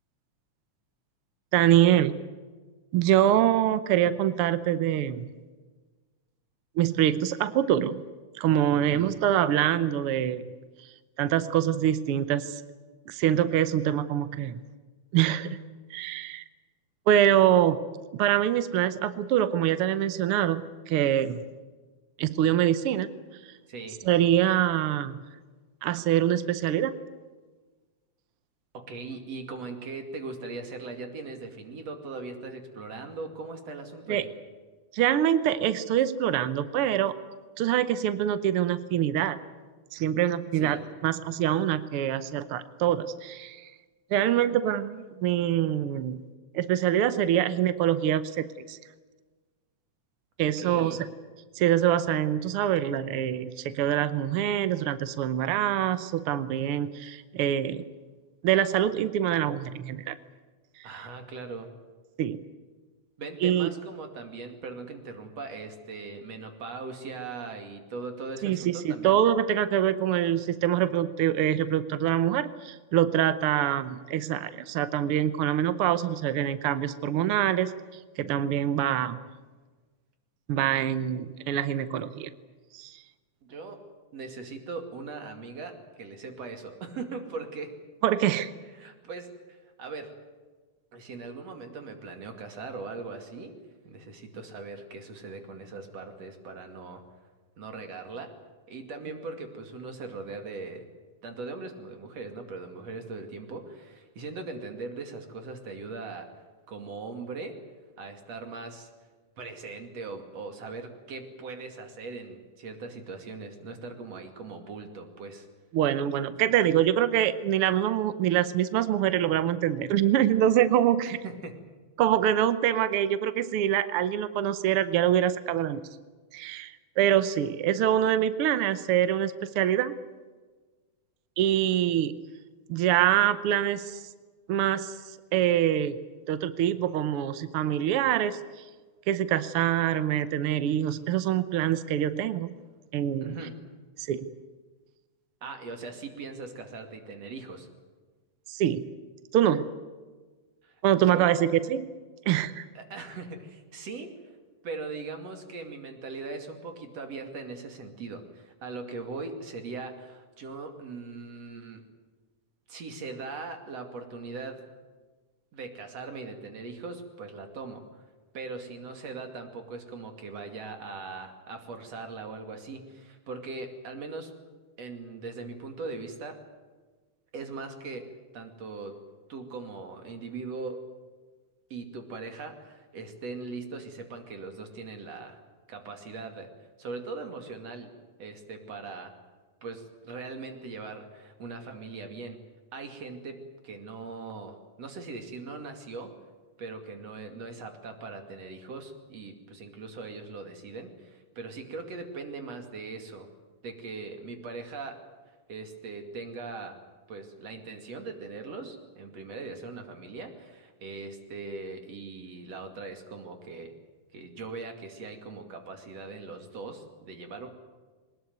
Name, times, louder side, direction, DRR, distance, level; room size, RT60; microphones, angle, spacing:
voice 1, 1.5-2.1 2.9-5.3 6.8-8.0 8.3-10.4 11.2-12.6 13.1-14.6 15.1-15.6 15.9-16.4 17.1-17.8 18.1-21.4 22.2-23.1 24.0-25.2 25.8-26.9 34.1-34.3 34.9-37.1 37.6-39.4 39.9-43.7 44.1-46.2 46.5-48.8 50.4-51.0 51.5-57.8 58.4-60.2 62.2-62.4 63.4-63.7 68.4-77.7 78.2-79.2 80.5-82.3 82.7-83.0 88.0-88.5 115.7-121.2 122.0-125.8 126.3-130.0 131.4-132.2 132.7-134.0 134.5-136.0 136.3-138.4 139.1-142.5 142.9-143.4 144.0-144.3 148.5-148.8 149.3-149.7 150.8-151.8 152.3-152.6, right 11 dB, 75° right, 13 dB, 1.3 m, -25 dB
voice 2, 8.7-9.2 23.7-24.0 28.7-34.3 40.5-40.8 50.6-51.0 60.8-61.7 63.2-69.2 83.4-83.8 84.1-87.7 88.7-90.1 90.9-97.0 97.6-98.3 98.7-100.9 101.2-106.3 106.7-107.6 108.0-108.9 109.4-115.5 116.4-116.5 121.2-121.5 143.2-143.6 145.4-147.7 150.6-151.5 152.8-154.1 154.6-161.8 162.7-164.6 165.5-168.0 168.3-174.3 174.8-176.4 177.3-178.1 178.3-179.0 179.3-180.8 181.7-185.4 185.7-186.5 186.8-187.9 188.2-189.1 189.6-192.4 192.7-196.1 196.6-203.3 203.6-205.0 205.5-206.8 207.1-213.7 214.1-217.5, right 4 dB, 55° right, 5 dB, 3.5 m, -40 dB
22.0 x 19.5 x 9.3 m, 1.3 s
omnidirectional pair, 3.6 m